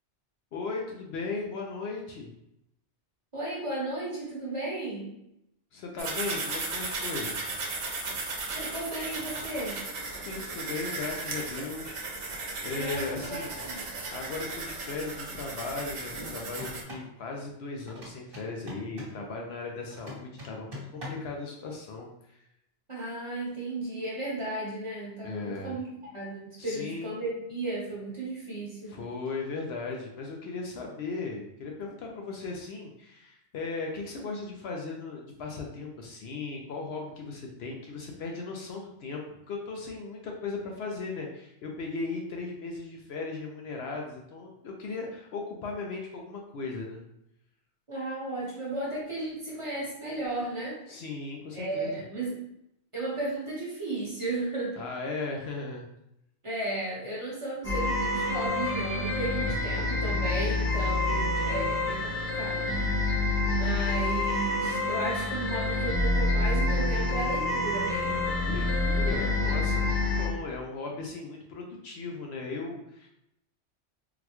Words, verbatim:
Oi, tudo bem? Boa noite. Oi, boa noite, tudo bem? Você tá bem? Como é que estão as coisas? Eu tô bem, e você? Sim, tudo bem, graças a Deus. É, Graças a assim, Deus. agora eu tô de férias do trabalho, né? Eu trabalho, eu fiquei quase dois anos sem férias aí, trabalho na área da saúde, tava muito complicada a situação. Ah, entendi, é verdade, né? Tava muito É, complicado. Esse período de sim, pandemia foi muito difícil. foi verdade, mas eu queria saber, queria perguntar pra você assim, é, o que que você gosta de fazer no- de passatempo assim? Qual hobby que você tem que você perde a noção do tempo? Porque eu tô sem muita coisa para fazer, né? Eu peguei aí três meses de férias remuneradas, então eu queria ocupar minha mente com alguma coisa, né? Ah, ótimo. É bom até que a gente se conhece melhor, né? Sim, com certeza. É, mas é uma pergunta difícil. Ah, é? É, eu não sou uma pessoa de muitos hobbies, não. Não tenho muito tempo também, então é, é bem complicado. Mas eu acho que um hobby que ocupa mais o meu tempo é a leitura mesmo. Leitura? Nossa, muito bom. É um hobby assim muito produtivo, né? Eu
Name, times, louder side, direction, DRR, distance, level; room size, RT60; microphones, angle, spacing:
voice 1, 0.5-2.3 5.7-7.5 10.2-13.7 14.1-22.4 25.2-25.8 26.6-27.2 28.9-47.0 50.9-52.0 54.8-55.8 61.1-61.8 68.5-73.1, left 3 dB, 70° left, 0 dB, 0.8 m, -37 dB
voice 2, 3.3-5.1 8.5-9.8 12.7-13.8 22.9-29.0 47.9-51.0 51.5-52.4 52.9-54.7 56.4-62.7 63.4-68.3, right 2 dB, 30° right, -6 dB, 1.0 m, -34 dB
sound 1, 6.0-16.8, right 3 dB, 90° right, 1.0 m, -36 dB
sound 2, 16.5-17.1 17.9-19.2 19.9-21.4, left 2 dB, 50° right, 1.4 m, -43 dB
sound 3, 57.6-70.3, left 2 dB, 25° left, 0.3 m, -27 dB
3.9 x 2.2 x 2.9 m, 0.79 s
omnidirectional pair, 1.2 m